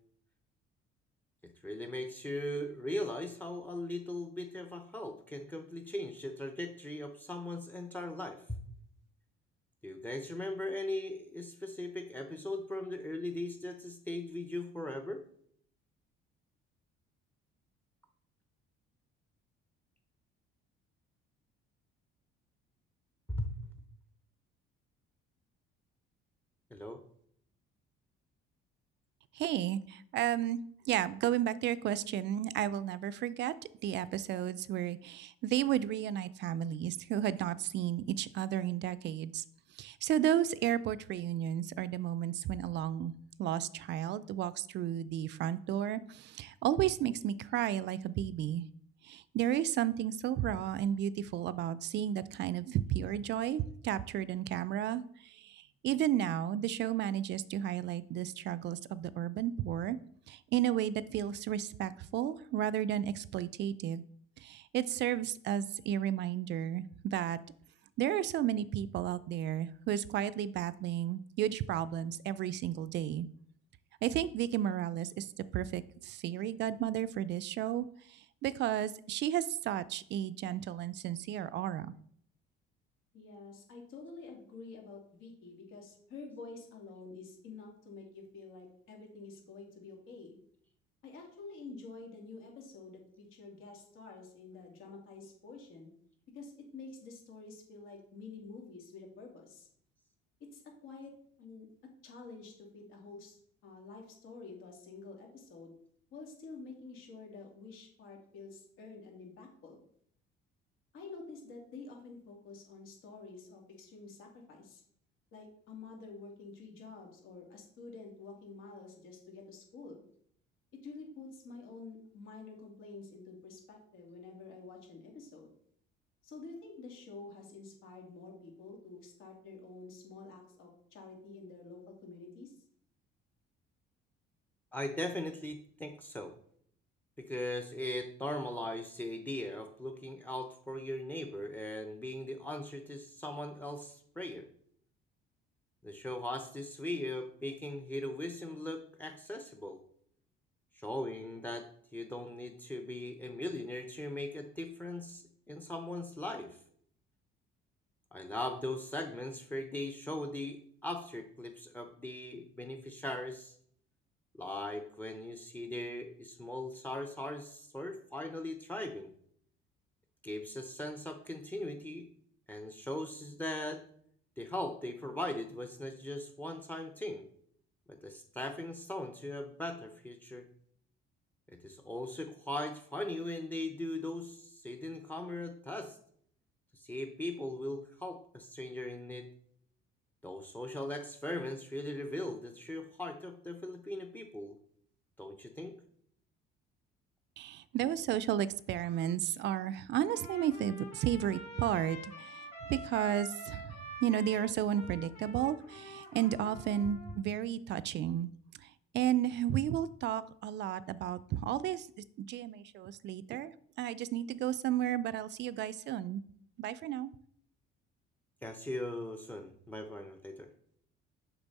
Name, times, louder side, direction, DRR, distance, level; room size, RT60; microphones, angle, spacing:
voice 1, 1.4-8.6 9.8-15.2 23.3-23.5 26.7-27.0 134.7-136.3 137.2-144.4 145.8-149.8 150.7-156.6 158.1-163.5 164.4-169.1 170.2-172.1 172.5-173.8 174.4-177.2 177.9-180.5 181.5-186.0 186.7-189.3 190.2-194.6 195.2-195.8 218.4-220.5, left 1 dB, 10° left, 6 dB, 0.7 m, -39 dB
voice 2, 29.3-33.5 33.8-39.4 39.8-43.1 43.4-48.6 49.0-60.0 60.3-64.0 64.4-67.4 68.0-73.3 74.0-81.9 197.4-202.4 202.7-203.8 204.0-208.3 208.9-211.9 212.2-213.5 213.8-216.2 216.6-217.1, right 11 dB, 55° right, 17 dB, 0.4 m, -33 dB
voice 3, 83.1-90.4 91.0-95.9 96.3-99.7 100.5-101.1 101.4-101.7 102.0-105.7 106.1-109.8 110.9-114.8 115.3-120.0 120.8-125.5 126.2-132.5, left 4 dB, 70° left, 1 dB, 2.5 m, -49 dB
Trumpet, 200.1-207.2, equal, 30° left, 3.2 m, -47 dB
6.9 x 5.9 x 4.1 m, 0.63 s
cardioid pair, 125°, 21 cm